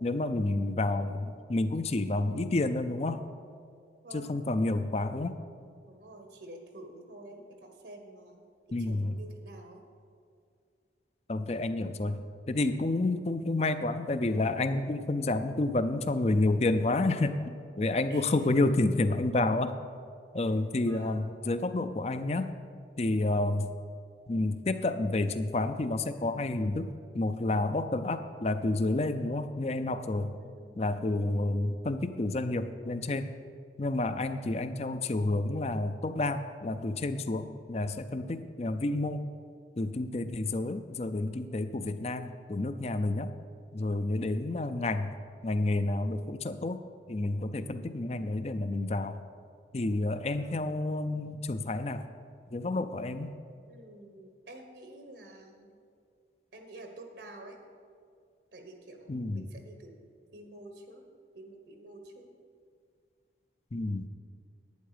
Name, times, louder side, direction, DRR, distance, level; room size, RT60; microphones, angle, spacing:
voice 1, 0.0-3.2 4.1-5.4 8.7-9.1 11.3-12.2 12.5-19.7 20.3-22.5 23.0-23.7 24.3-30.4 30.8-33.3 33.8-39.2 39.8-43.3 43.7-45.1 45.4-49.2 49.7-52.1 52.5-53.4 59.1-59.5 63.7-64.1, left 2 dB, 35° left, 10 dB, 0.5 m, -30 dB
voice 2, 4.0-4.4 5.8-9.8 18.1-18.5 20.8-21.3 30.4-30.8 38.1-38.5 50.4-50.6 53.7-55.7 56.5-57.6 58.5-60.0 60.3-61.0 61.3-62.3, right 1 dB, 75° right, 4 dB, 1.3 m, -49 dB
11.0 x 8.9 x 5.1 m, 2.2 s
head